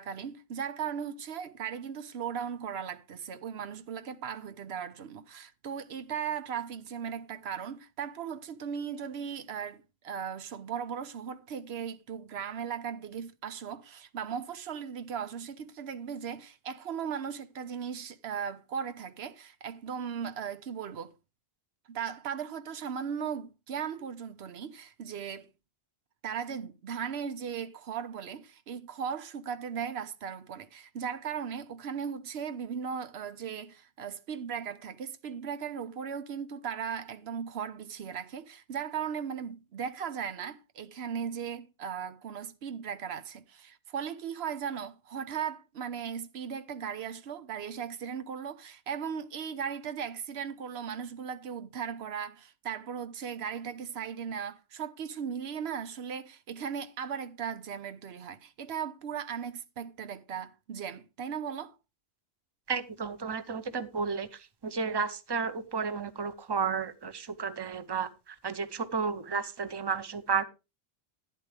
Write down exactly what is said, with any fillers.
কালীন, যার কারণে হচ্ছে গাড়ি কিন্তু স্লো ডাউন করা লাগতেছে ওই মানুষগুলোকে পার হইতে দেওয়ার জন্য। তো এটা ট্রাফিক জ্যামের একটা কারণ। তারপর হচ্ছে তুমি যদি আহ, আহ, স- বড় বড় শহর থেকে একটু গ্রাম এলাকার দিকে আসো বা মফস্বলের দিকে আসো, সেক্ষেত্রে দেখবে যে এখনো মানুষ একটা জিনিস আহ, করে থাকে। একদম আহ, কি বলবো, তা- তাদের হয়তো সামান্য জ্ঞান পর্যন্ত নেই যে তারা যে ধানের যে খড় বলে, এই খড় শুকাতে দেয় রাস্তার উপরে। যার কারণে ওখানে হচ্ছে বিভিন্ন আহ, যে স্পিড ব্রেকার থাকে, স্পিড ব্রেকারের উপরেও কিন্তু তারা একদম খড় বিছিয়ে রাখে। যার কারণে মানে দেখা যায় না এখানে যে আহ, কোনো স্পিড ব্রেকার আছে। ফলে কি হয় জানো, হঠাৎ মানে স্পিডে একটা গাড়ি আসলো, গাড়ি এসে অ্যাক্সিডেন্ট করলো, এবং এই গাড়িটা যে অ্যাক্সিডেন্ট করলো, মানুষগুলাকে উদ্ধার করা, তারপর হচ্ছে গাড়িটাকে সাইডে নেওয়া, সবকিছু মিলিয়ে না আসলে এখানে আবার একটা জ্যামের তৈরি হয়। এটা পুরা আনএক্সপেক্টেড একটা জ্যাম, তাই না বলো? একদম, তোমার তুমি যেটা বললে যে রাস্তার উপরে মনে করো খড় শুকা দেয়, বা যে ছোট রাস্তা দিয়ে মানুষজন পার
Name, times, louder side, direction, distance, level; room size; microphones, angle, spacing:
voice 1, 0.0-21.1 21.9-25.5 26.2-61.8, right 7 dB, 90° right, 1.0 m, -37 dB
voice 2, 62.7-70.4, right 5 dB, 25° right, 0.8 m, -32 dB
11.5 x 10.5 x 3.4 m
omnidirectional pair, 1.0 m